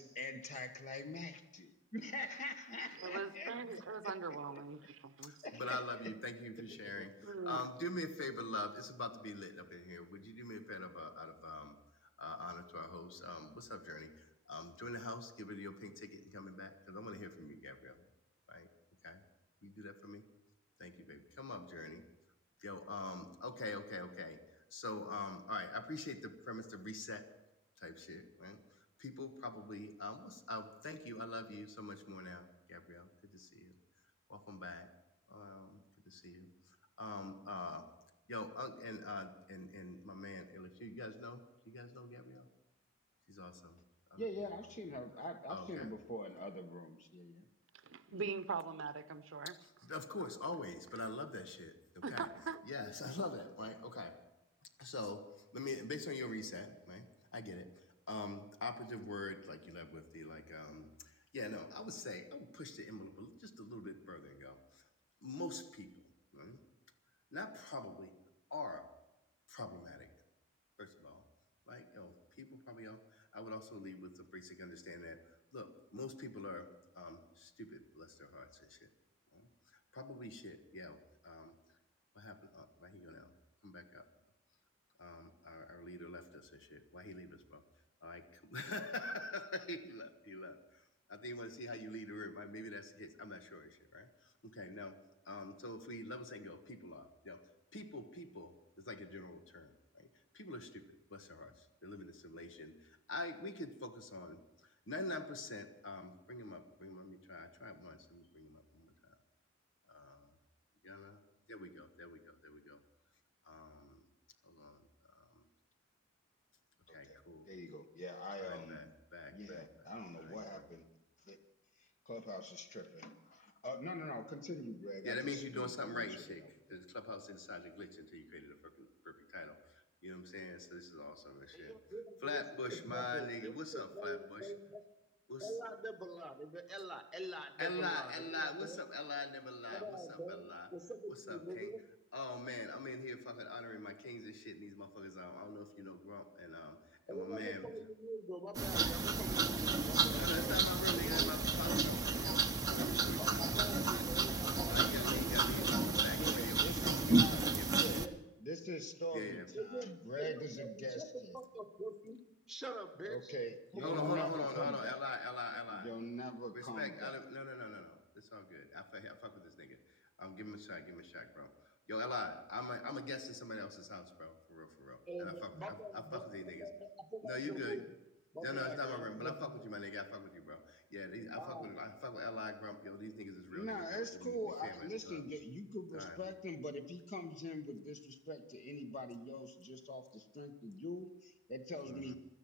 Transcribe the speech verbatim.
anticlimactic. It was, it was underwhelming. But I love you. Thank you for sharing. Um, do me a favor, love. It's about to be lit up in here. Would you do me a favor out of um, uh, honor to our host? Um, what's up, Journey? Um, join the house, give her your pink ticket and coming back. Because I want to hear from you, Gabrielle. Right? Okay? Will you do that for me? Thank you, baby. Come up, Journey. Yo, um, okay, okay, okay. So, um, all right, I appreciate the premise, the reset type shit, right? People probably, um, uh, thank you, I love you so much more now, Gabrielle. Good to see you. Welcome back. Um, good to see you. Um, uh, yo, uh, and, uh, and and my man, Alex, you guys know? You guys know Gabrielle? She's awesome. Yeah, yeah, I've seen her. I, I've okay. seen her before in other rooms. Yeah, yeah. Being problematic, I'm sure. Of course, always. But I love that shit. Okay. Yes, I love it. Right. Okay. So let me, based on your reset, right? I get it. Um, operative word, like you left with the like. Um, yeah, no. I would say I would push the envelope just a little bit further and go. Most people, right? Not probably, are problematic. First of all, right? You know, people probably are. I would also leave with the basic understanding that, look, most people are um, stupid, bless their hearts and shit. Right? Probably shit, yeah. Um, what happened? Oh, why he go now? Come back up. Um, our, our leader left us and shit. Why he leave us, bro? All right, he left, he left. I think you want to see how you lead the room, right? Maybe that's the case. I'm not sure and shit, right? Okay, now, um, so if we level set and go, people are, you know, people, people is like a general term. People are stupid, bless their hearts. They live in a simulation. I we could focus on ninety-nine percent. Um, bring them up. Bring them up. Let me try. I tried once. Let me bring them up one more time. Um, Yana, there we go. There we go. There we go. Um, hold on. Um, okay, okay, cool. There you go. Yeah, I um. Back, back, yeah, back. I don't know what happened. The Clubhouse is tripping. Uh, no, no, no. Continue, Greg. Yeah, that means you're doing something right, Shake. The Clubhouse inside the glitch until you created a perfect, perfect title. You know what I'm saying? So this is awesome and shit. Flatbush, my nigga. What's up, Flatbush? What's Ella never lie, nigga. Ella, Ella, Ella, Ella. What's up, Ella? Never lie. What's up, Ella? What's up, King? Oh man, I'm in here fucking honoring my kings and shit. And these motherfuckers. Um, I don't know if you know Grump and um and my man. That's not my real nigga. That's my This is story yeah. time. Greg is a guest here. Shut up, bitch. Okay. Hold on, hold on, hold on, hold on. L I, L I, L I. You'll never Respect. come back. No, no, no, no, no. It's all good. I fuck, I fuck with this nigga. Um, give him a shot, give him a shot, bro. Yo, L I, I'm a, I'm a guest in somebody else's house, bro. For real, for real. And I fuck, I, I fuck with these niggas. No, you good. No, no, it's not my room, but I fuck with you, my nigga. I fuck with you, bro. Yeah, these, I fuck with I fuck with L I Grump. Yo, these niggas is real. Nah, niggas. It's cool. I, listen, so. you could respect right. him, but if he comes in with disrespect to anybody else just off the strength of you, that tells mm-hmm. me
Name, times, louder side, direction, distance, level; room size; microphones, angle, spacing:
voice 1, 0.0-4.1 5.4-6.0 6.7-7.0 44.2-47.4 48.1-48.2 116.9-117.2 117.5-118.8 119.3-120.8 121.2-121.4 122.1-126.2 126.7-126.8 156.0-157.4 157.7-161.4 163.0-165.0 165.7-167.2 183.5-192.1, left 1 dB, 35° left, 1.3 m, -45 dB
voice 2, 3.0-5.3 7.3-7.6 47.9-49.5 52.0-52.6, right 4 dB, 90° right, 0.8 m, -42 dB
voice 3, 5.2-11.8 12.2-18.1 18.5-18.7 19.0-19.2 19.6-20.2 20.8-22.0 22.6-24.4 24.7-27.3 27.8-28.6 29.0-33.7 34.3-34.9 35.3-35.8 36.0-36.5 37.0-37.9 38.3-42.5 43.3-43.8 44.1-44.3 45.5-45.9 49.5-52.3 52.6-54.2 54.8-57.1 57.3-57.7 58.1-64.8 65.2-66.6 67.3-68.1 68.5-68.9 69.5-70.1 70.8-71.2 71.7-75.2 75.5-78.9 79.3-79.5 79.9-81.5 82.1-83.3 83.6-84.1 85.0-87.6 88.0-88.2 88.5-90.8 91.1-95.0 95.2-97.4 97.7-98.5 98.8-100.1 100.3-109.2 109.9-110.2 110.8-111.2 111.5-112.8 113.4-114.1 114.4-114.8 115.1-115.4 116.9-117.5 118.4-120.6 125.0-131.7 132.2-134.5 135.3-135.5 137.6-140.7 141.1-141.7 142.1-147.7 150.1-154.1 154.7-157.9 159.1-159.5 163.8-165.9 166.5-171.5 171.9-176.7 177.2-177.8 178.4-185.2 185.9-186.2 191.8-192.1, left 2 dB, 80° left, 1.5 m, -45 dB
voice 4, 131.5-134.8 135.4-138.8 139.7-141.8 147.1-150.6 150.9-151.3 153.2-156.1 157.9-158.2 159.5-159.9 160.2-162.2 162.5-163.3 163.7-164.7 175.1-176.2 176.5-177.8 178.3-179.5 181.4-181.7, right 1 dB, ahead, 1.3 m, -47 dB
sound 1, 148.6-158.1, right 3 dB, 20° right, 0.7 m, -33 dB
17.0 x 12.5 x 6.0 m
head